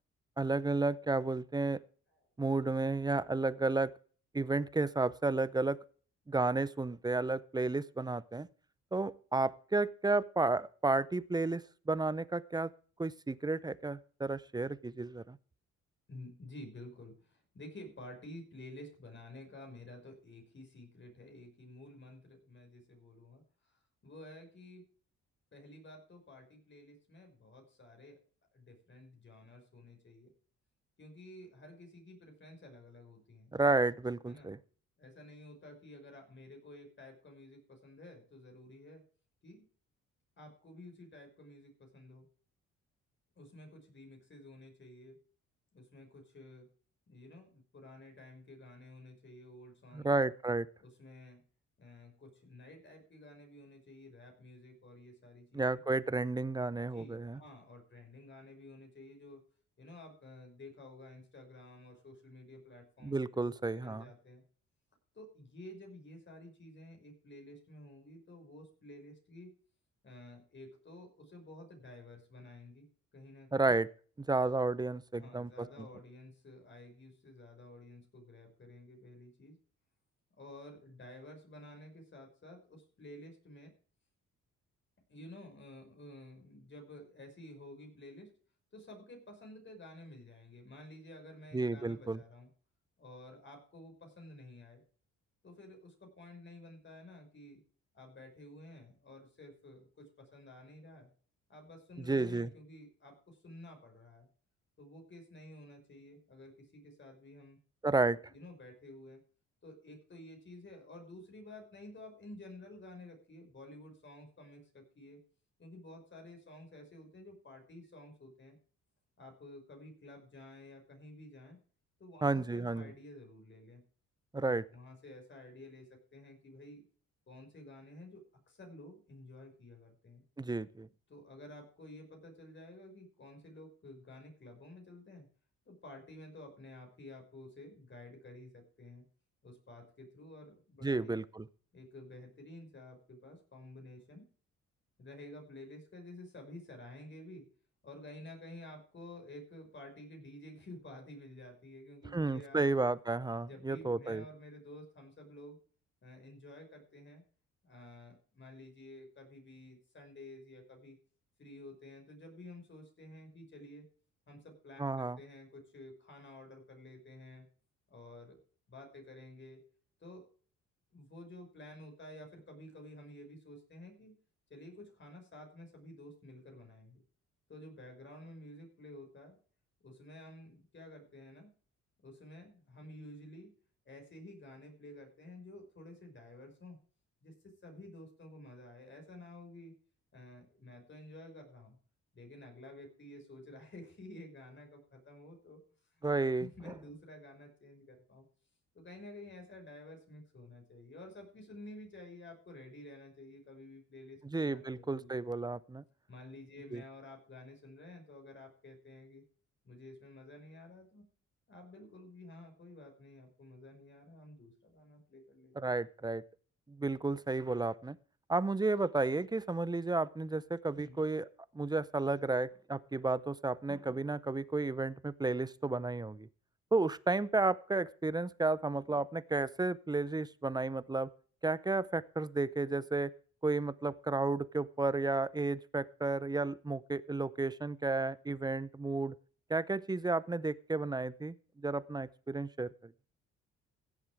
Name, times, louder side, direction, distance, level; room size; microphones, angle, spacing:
voice 1, 0.4-1.8 2.4-3.9 4.3-5.8 6.3-8.5 8.9-12.7 13.0-15.4 33.5-34.6 49.9-50.7 55.5-57.4 63.0-64.0 73.5-73.9 74.3-75.9 91.5-92.2 102.0-102.5 107.8-108.2 122.2-122.9 124.3-124.6 130.4-130.9 140.8-141.4 152.1-154.2 164.8-165.2 196.0-196.5 204.3-205.8 206.7-206.8 215.6-216.2 216.8-218.0 218.3-221.2 221.5-226.3 226.7-231.1 231.4-233.1 233.4-239.1 239.5-241.3 241.6-242.9, right 3 dB, 15° right, 0.6 m, -32 dB
voice 2, 16.1-24.8 25.5-28.2 28.5-30.3 31.0-33.5 34.3-34.5 35.0-39.0 39.4-39.7 40.4-42.3 43.4-45.2 45.7-46.7 47.1-50.1 50.8-51.4 51.8-55.8 56.8-59.4 59.8-64.4 65.1-69.5 70.0-72.9 73.1-73.8 75.1-79.6 80.4-83.7 85.1-88.3 88.7-92.5 93.0-94.8 95.4-97.6 97.9-101.1 101.5-104.3 104.8-107.6 108.3-109.2 109.6-115.2 115.6-118.6 119.2-121.6 122.0-123.8 124.4-126.8 127.3-128.2 128.5-130.2 131.1-135.3 135.7-139.0 139.4-141.2 141.7-144.3 145.0-147.4 147.8-152.6 153.4-155.6 156.0-157.2 157.6-161.0 161.4-163.9 164.3-167.4 167.9-168.4 168.7-169.6 170.0-170.3 170.9-174.1 174.5-177.0 177.5-179.4 179.8-181.5 182.0-183.5 183.9-186.8 187.2-187.3 187.6-189.7 190.1-191.8 192.1-195.6 196.0-196.1 196.4-198.2 198.7-205.3 206.1-209.2 209.6-211.0 211.5-215.8 220.7-221.0, left 1 dB, 40° left, 5.9 m, -52 dB
16.0 x 7.3 x 4.8 m
cardioid pair, 90°, 30 cm